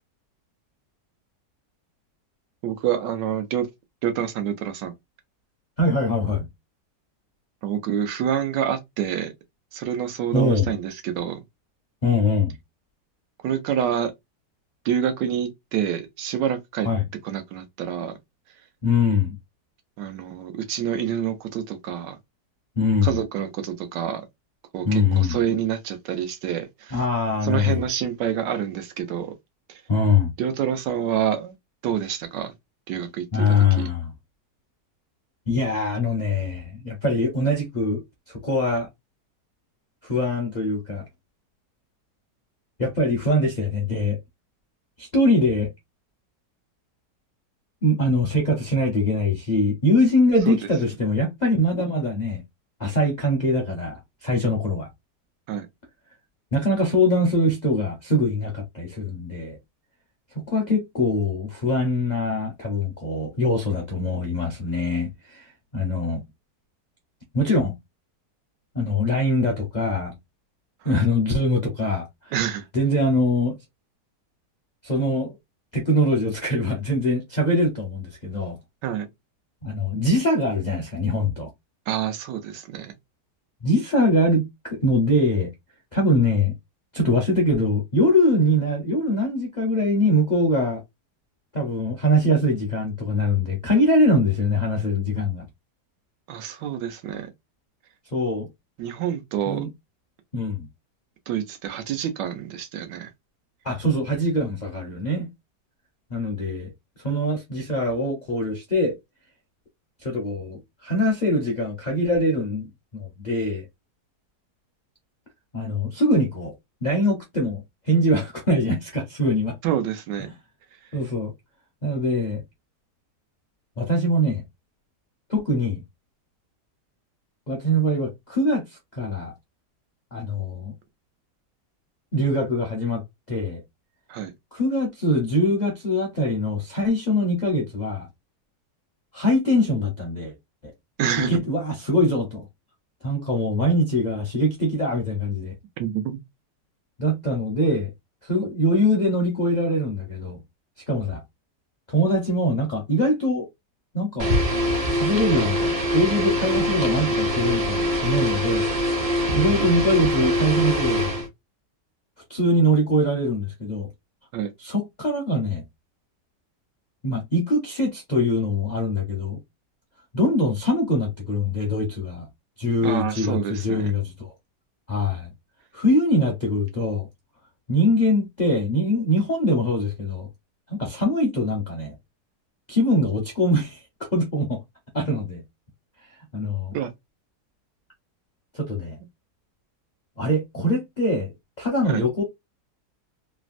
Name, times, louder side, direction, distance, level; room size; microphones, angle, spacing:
voice 1, 2.6-3.7 4.0-4.9 7.6-9.3 9.7-11.4 13.4-14.1 14.8-16.9 17.2-18.1 20.0-22.2 23.0-24.2 24.7-27.0 27.4-29.3 29.7-29.8 30.4-31.5 31.8-32.5 32.9-33.4 33.8-33.9 50.5-50.6 55.5-55.7 70.8-71.0 72.3-72.7 78.8-79.1 81.9-82.9 96.3-97.3 98.8-99.6 101.3-103.1 119.6-120.3 134.1-134.3 141.0-141.4 145.8-146.2 148.4-148.5 164.3-164.5 172.8-173.9 186.7-186.9 191.9-192.0, right 9 dB, 85° right, 1.3 m, -27 dB
voice 2, 5.8-6.5 10.3-10.7 12.0-12.5 16.8-17.0 18.8-19.4 22.8-23.2 24.8-25.4 26.9-27.8 29.9-30.3 33.3-34.1 35.5-38.0 38.3-38.9 40.0-41.0 42.8-44.2 45.0-45.7 47.8-52.4 52.8-54.9 56.5-59.6 60.5-66.2 67.3-67.8 68.7-70.1 70.8-72.3 72.7-73.6 74.8-75.4 75.7-78.6 79.6-81.5 83.6-85.5 85.9-86.5 86.9-90.8 91.5-95.4 98.1-98.5 99.5-99.7 100.3-100.7 103.6-105.3 106.1-106.7 107.0-109.0 110.0-113.7 115.5-116.5 116.8-119.5 120.9-121.3 121.8-122.4 123.8-124.4 125.3-125.8 127.5-128.6 128.9-129.3 130.1-130.7 132.1-133.0 133.3-133.6 134.5-138.1 139.1-140.3 141.2-142.5 143.0-145.5 147.0-147.9 148.2-150.4 150.9-151.2 151.9-153.5 153.9-154.3 154.9-158.6 159.3-161.2 162.3-163.9 164.6-165.6 167.0-169.4 170.1-172.3 172.6-174.3 174.9-175.3 175.7-177.1 177.7-180.3 180.7-181.9 182.7-183.8 184.1-184.6 184.9-185.4 186.3-186.7 188.5-189.0 190.2-191.3 191.6-192.2, left 1 dB, 50° left, 0.5 m, -23 dB
sound 1, 154.2-161.3, equal, 50° right, 0.4 m, -23 dB
3.4 x 2.1 x 2.4 m
omnidirectional pair, 1.9 m